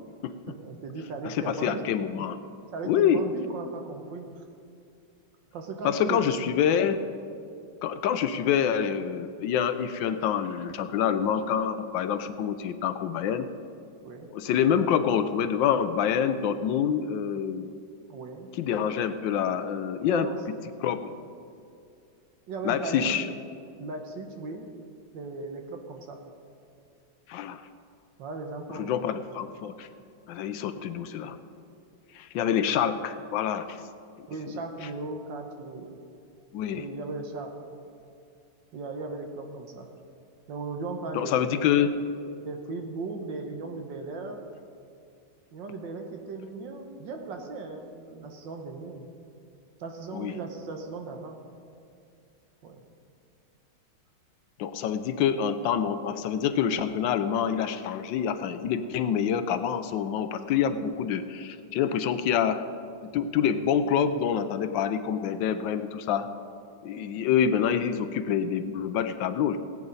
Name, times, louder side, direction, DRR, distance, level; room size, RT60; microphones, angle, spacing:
voice 1, 0.6-1.8 2.7-4.4 5.5-6.3 14.0-14.3 18.1-18.5 20.0-20.4 22.5-23.3 23.8-24.7 25.1-26.2 28.2-29.2 34.3-36.0 36.7-37.5 38.7-39.9 40.5-41.7 42.4-44.4 45.5-49.0 49.8-51.4 52.6-52.8, right 3 dB, 70° right, 4 dB, 1.8 m, -37 dB
voice 2, 1.2-2.4 2.8-3.2 5.8-7.0 7.8-13.5 14.3-17.7 18.6-20.3 20.8-21.1 22.6-23.3 27.3-27.6 28.7-29.9 30.3-31.4 32.1-33.8 36.5-36.9 41.1-41.9 50.1-50.3 54.6-62.6 63.0-66.3 66.8-69.6, left 8 dB, 80° left, 11 dB, 1.3 m, -26 dB
18.0 x 8.9 x 4.0 m, 2.5 s
omnidirectional pair, 2.1 m